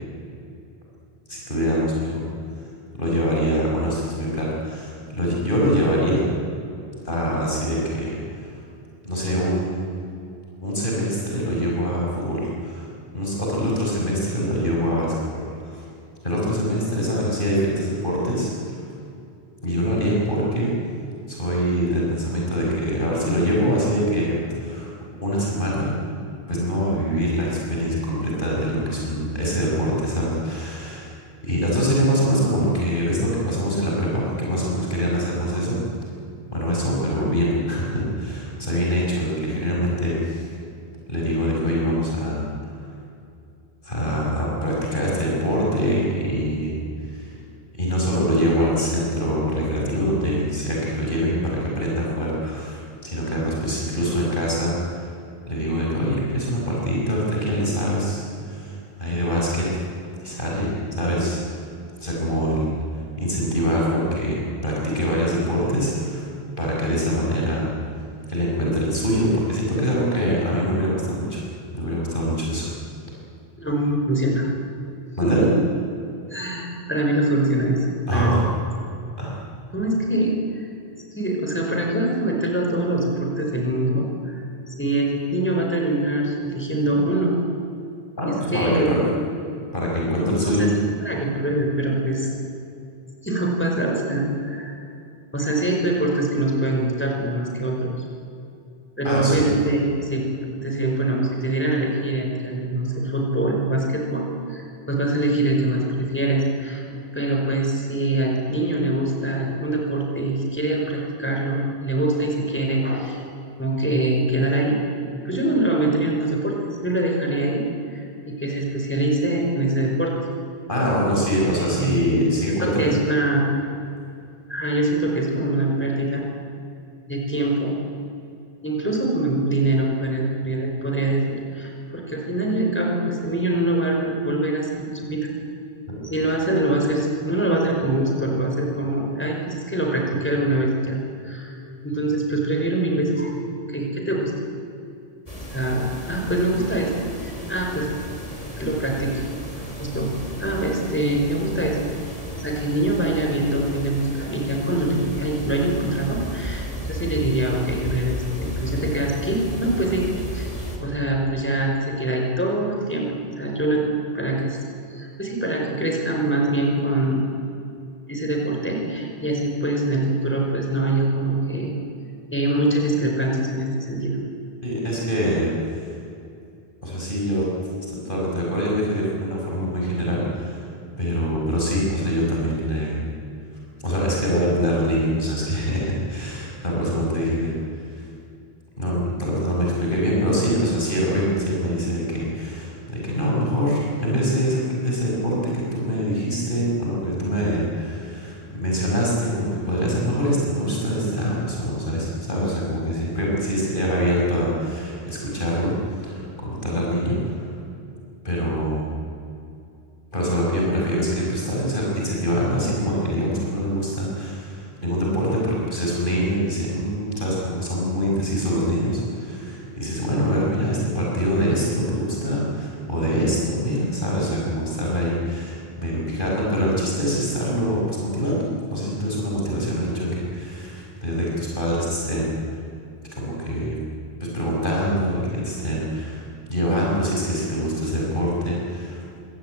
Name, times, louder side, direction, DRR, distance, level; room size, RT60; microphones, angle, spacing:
voice 1, 1.3-2.2 2.9-6.2 7.0-8.6 9.0-9.9 10.6-12.9 13.1-15.8 16.2-18.7 19.6-20.7 21.3-24.9 25.2-25.9 26.5-31.1 31.4-35.8 36.5-40.5 41.1-42.5 43.8-46.8 47.0-47.3 47.7-55.1 55.5-59.7 60.2-61.4 62.0-62.8 63.2-64.4 64.6-66.2 66.6-67.7 68.3-71.4 71.7-72.7 75.2-75.5 78.1-78.5 79.2-79.4 88.2-89.0 89.7-90.7 99.0-99.6 120.7-122.9 174.6-175.8 176.8-177.5 177.9-180.7 181.0-183.1 183.8-188.1 188.8-205.8 206.0-207.5 208.2-208.9 210.1-228.4 228.7-232.3 233.1-233.8 234.2-236.2 236.5-239.0, equal, 55° left, -4 dB, 5.6 m, -24 dB
voice 2, 73.6-74.5 75.2-75.5 76.3-78.3 79.7-80.6 81.1-87.3 88.2-88.9 90.4-90.7 91.0-92.3 93.2-94.8 95.3-98.1 99.0-100.2 100.5-113.2 113.6-114.8 115.2-117.6 117.9-120.1 121.6-123.5 124.5-126.3 127.1-127.8 128.6-135.3 136.0-141.0 141.2-141.6 141.8-144.3 145.5-146.9 147.2-147.9 148.6-149.1 149.5-150.1 150.4-151.8 152.3-160.5 160.8-163.9 164.1-164.6 164.9-167.2 168.1-171.7 172.3-174.2, right 1 dB, 10° left, 0 dB, 5.2 m, -24 dB
sound 1, 145.3-160.8, equal, 35° left, 3.8 m, -34 dB
24.5 x 17.5 x 9.3 m, 2.6 s
omnidirectional pair, 1.1 m